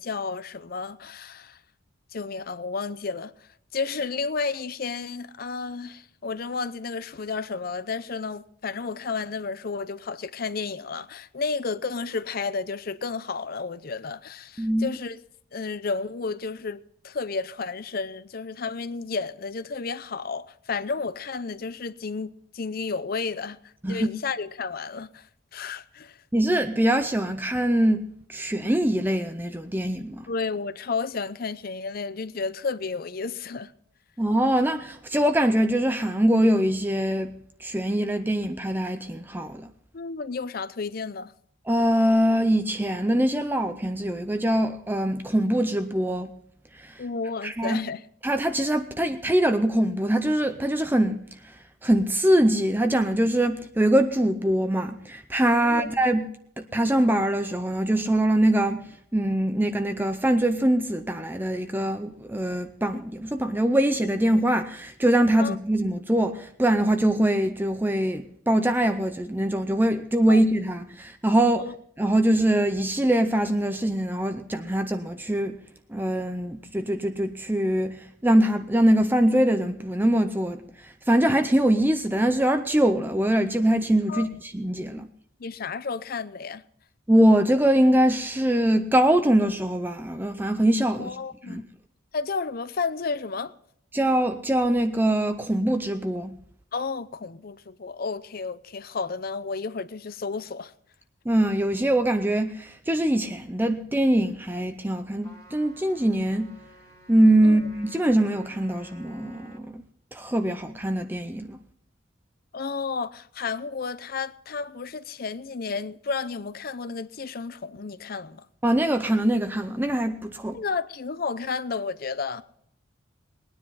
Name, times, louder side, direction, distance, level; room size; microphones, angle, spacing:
voice 1, 0.0-1.6 2.1-3.3 3.7-15.2 15.5-23.6 23.9-25.3 25.5-26.2 30.3-33.7 39.9-41.3 47.0-48.0 55.6-55.9 65.4-65.6 70.3-70.4 71.6-71.7 84.1-84.3 85.4-86.6 90.9-91.7 92.1-93.5 96.7-100.7 107.4-107.7 112.5-118.4 120.5-122.4, left 4 dB, 50° left, 0.6 m, -32 dB
voice 2, 14.6-15.0 23.8-24.1 26.3-30.3 34.2-37.3 37.6-39.7 41.7-46.3 46.7-47.0 47.4-47.8 48.2-51.2 51.4-56.3 56.6-58.9 59.1-71.7 72.0-75.6 75.9-85.1 87.1-91.2 91.5-91.6 93.9-96.3 101.3-106.5 107.1-109.8 110.1-111.6 118.6-120.6, right 1 dB, 10° right, 0.6 m, -23 dB
Trumpet, 105.2-109.7, equal, 15° left, 2.5 m, -51 dB
20.5 x 10.0 x 4.0 m
head